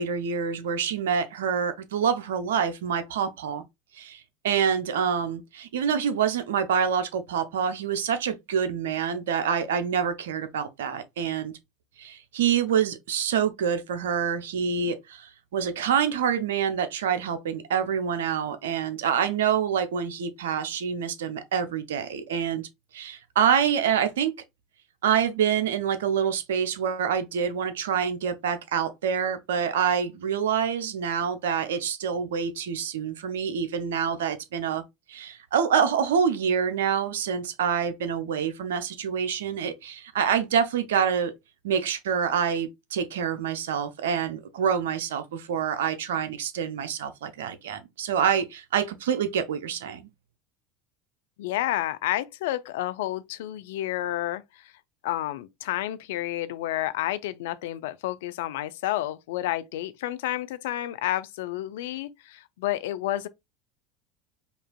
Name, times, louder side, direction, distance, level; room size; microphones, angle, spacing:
voice 1, 0.0-3.6 3.9-11.5 12.0-22.7 22.9-24.3 25.0-34.8 35.1-41.3 41.6-50.0, right 7 dB, 75° right, 0.6 m, -26 dB
voice 2, 51.4-54.7 55.0-63.3, left 14 dB, 70° left, 0.4 m, -30 dB
5.2 x 2.5 x 2.2 m
hypercardioid pair, 75°, 0 cm